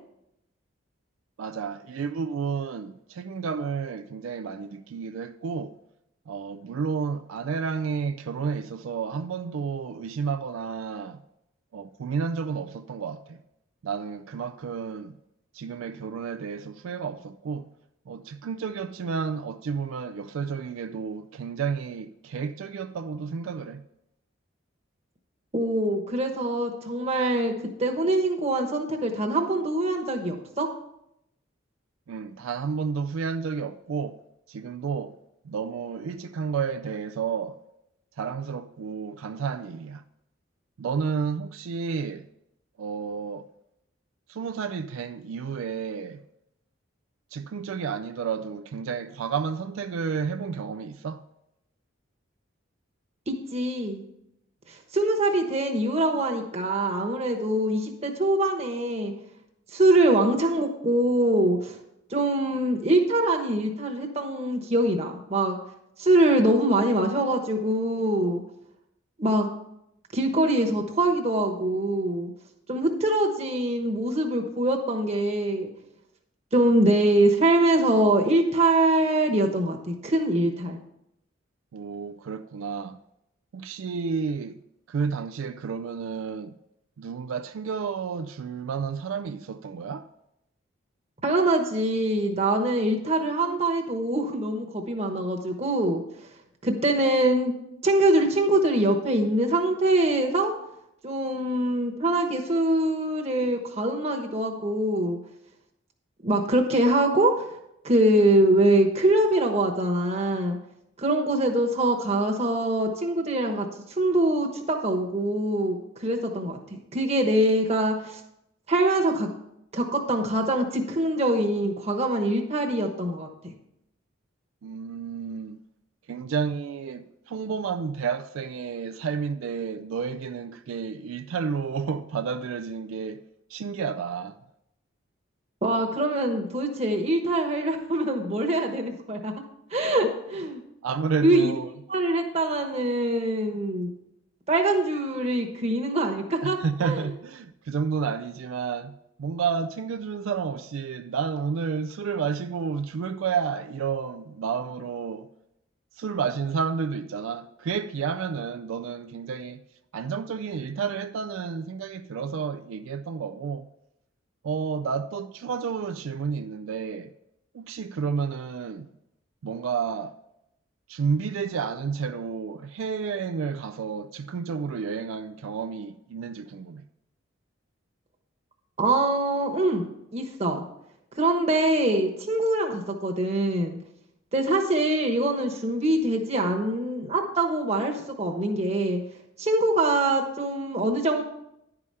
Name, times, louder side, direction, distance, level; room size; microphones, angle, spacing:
voice 1, 1.4-5.8 6.3-11.2 11.7-13.4 13.8-15.1 15.5-17.7 18.1-23.8 32.1-34.2 34.5-35.2 35.4-37.6 38.2-40.0 40.8-42.3 42.8-43.5 44.3-46.2 47.3-51.2 81.7-83.0 83.5-84.6 84.9-86.5 87.0-90.1 124.6-125.6 126.1-133.2 133.5-134.4 140.8-141.7 146.4-148.9 149.2-155.3 155.9-159.6 159.9-163.7 164.4-167.1 167.5-168.9 169.4-170.2 170.9-176.8, right 6 dB, 85° right, 0.4 m, -31 dB
voice 2, 25.5-27.5 27.8-30.7 53.3-54.0 54.7-59.1 59.7-61.8 62.1-65.6 66.0-68.4 69.2-69.5 70.1-72.3 72.7-75.7 76.5-80.8 91.2-96.0 96.6-97.5 97.8-100.5 101.0-105.2 106.2-107.5 107.8-110.6 111.0-113.7 114.0-118.2 118.7-119.3 119.7-123.3 135.6-139.3 139.7-140.6 141.2-141.5 141.9-143.9 144.5-146.6 146.8-147.0 178.8-180.6 181.2-183.8 184.3-189.0 189.4-191.2, right 1 dB, 30° right, 1.1 m, -24 dB
11.0 x 4.9 x 5.5 m
head